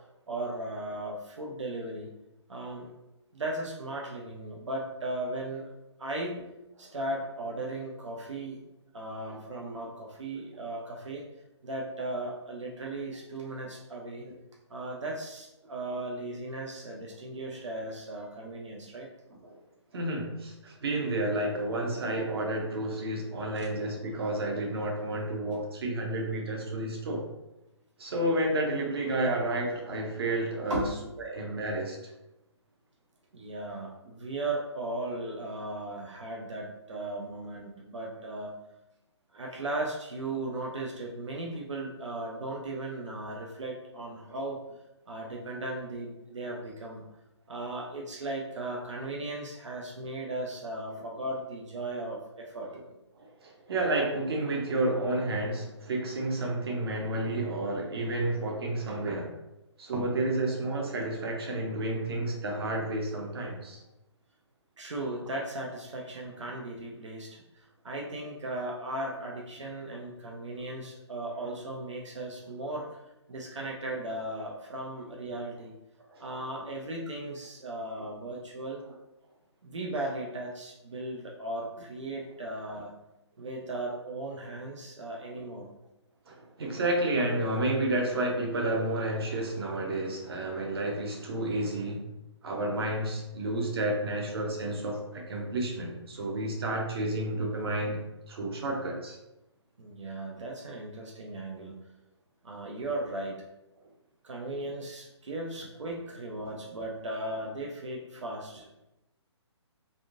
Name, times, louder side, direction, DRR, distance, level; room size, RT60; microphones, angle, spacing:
voice 1, 0.3-2.1 2.5-2.9 3.3-5.6 6.0-6.4 6.8-8.6 8.9-11.2 11.6-14.3 14.7-19.1 23.6-23.7 30.7-30.9 33.3-38.5 39.3-44.6 45.1-47.0 47.5-52.7 64.8-73.0 73.3-75.7 76.2-78.8 79.6-82.9 83.4-85.7 99.8-101.7 102.4-103.4 104.2-108.7, right 2 dB, 85° right, -1 dB, 0.6 m, -37 dB
voice 2, 19.9-27.2 28.0-30.8 31.2-32.1 53.2-59.3 59.8-63.8 76.1-76.2 86.3-92.1 92.4-99.2 102.8-102.9, right 1 dB, 55° right, 0 dB, 0.8 m, -31 dB
3.5 x 2.5 x 2.5 m, 0.93 s
figure-of-eight pair, 140°, 15 cm